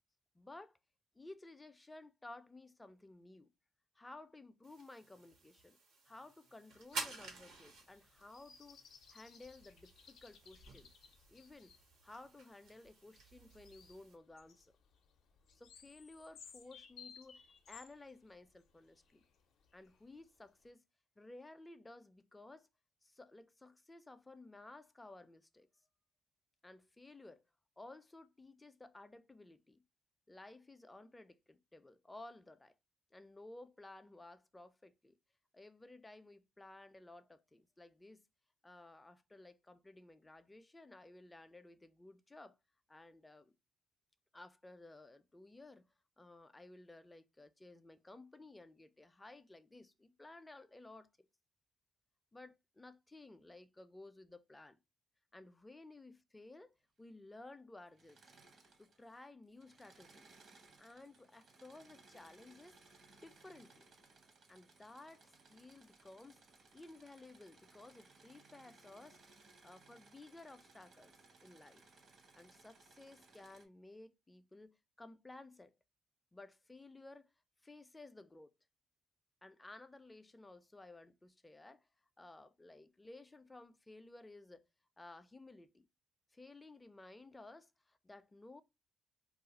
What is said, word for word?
But each rejection taught me something new: how to improve my communication, how to control the nervousness, and how to handle the difficult questions, even how to handle a question when you don't know the answer. So, failure forced me to analyze myself honestly, and which success rarely does, because su- like success often masks our mistakes. And failure also teaches the adaptability. Life is unpredictable all the time, and no plan works perfectly. Every time we planned a lot of things like this. Uh, after like completing my graduation, I will landed with a good job, and um, after uh, two year, uh, I will uh, like uh, change my company and get a hike. Like this we planned a, a lot of things, but nothing like uh, goes with the plan. And when we fail, we learn to adjust, to try new strategies, and to approach the challenges differently. And that skill becomes invaluable because it prepares us uh, for bigger obstacles in life. And success can make people complacent, but failure faces the growth. And another lesson also I want to share, uh, like lesson from failure is uh, humility. Failing remind us that no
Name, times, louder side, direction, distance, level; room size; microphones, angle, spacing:
voice 1, 0.3-0.8 1.1-3.5 4.0-5.8 6.1-8.8 9.1-10.9 11.3-11.8 12.0-14.7 15.5-19.2 19.7-20.8 21.2-22.7 23.0-25.7 26.6-27.4 27.8-29.8 30.3-32.7 33.1-35.2 35.5-38.2 38.6-42.6 42.9-43.5 44.3-51.1 52.3-54.8 55.3-58.3 58.8-60.3 60.8-62.8 63.1-63.9 64.5-66.4 66.7-69.2 69.6-71.2 71.4-71.8 72.3-75.7 76.3-77.3 77.6-78.5 79.4-81.9 82.2-84.6 85.0-85.9 86.3-88.6, left 2 dB, 15° left, 0.4 m, -56 dB
sound 1, 4.6-14.1, right 3 dB, 90° right, 0.9 m, -51 dB
sound 2, 6.8-20.7, left 7 dB, 75° left, 0.5 m, -62 dB
Engine / Mechanisms, 57.9-59.2 59.5-73.7, right 3 dB, 60° right, 0.8 m, -64 dB
2.4 x 2.3 x 3.8 m
cardioid pair, 90°, 0 cm